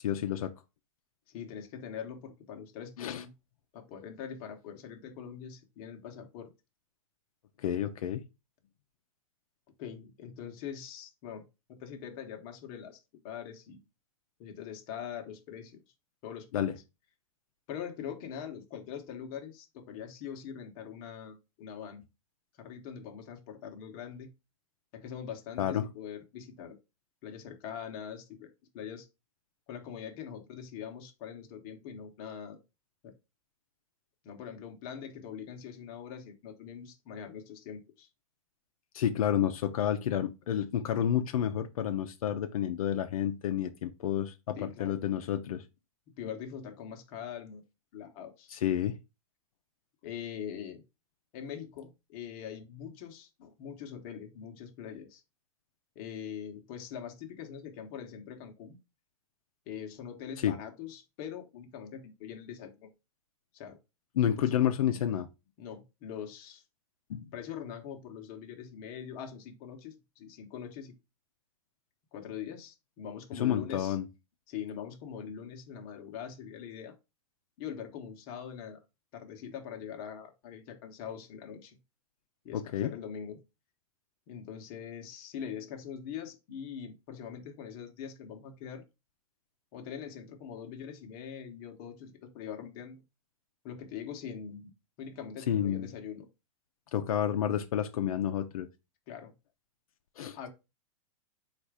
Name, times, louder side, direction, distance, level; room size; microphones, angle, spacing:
voice 1, 0.0-0.5 3.0-3.2 7.6-8.2 16.5-16.7 25.6-25.9 38.9-45.6 48.5-48.9 60.4-60.5 64.2-65.3 67.1-67.2 73.3-74.1 82.5-82.9 95.5-95.9 96.9-98.7 100.2-100.5, left 10 dB, 75° left, 0.6 m, -30 dB
voice 2, 1.3-3.3 3.7-6.5 9.8-11.4 11.7-13.8 14.4-15.8 16.2-16.7 17.7-22.0 22.6-24.3 24.9-26.8 27.2-28.5 28.7-29.1 29.7-32.6 33.0-33.1 34.2-38.1 44.6-45.0 46.2-47.6 47.9-48.5 50.0-50.8 51.3-55.2 55.9-58.8 59.7-62.9 63.5-63.8 64.4-64.5 65.6-66.6 67.3-70.9 72.1-74.0 74.5-76.9 77.6-78.8 79.1-81.8 82.4-83.4 84.3-88.8 89.7-93.0 93.6-94.7 95.0-96.3 99.1-99.3 100.3-100.5, left 8 dB, 40° left, 1.0 m, -43 dB
4.2 x 2.5 x 4.7 m
hypercardioid pair, 150°, 18 cm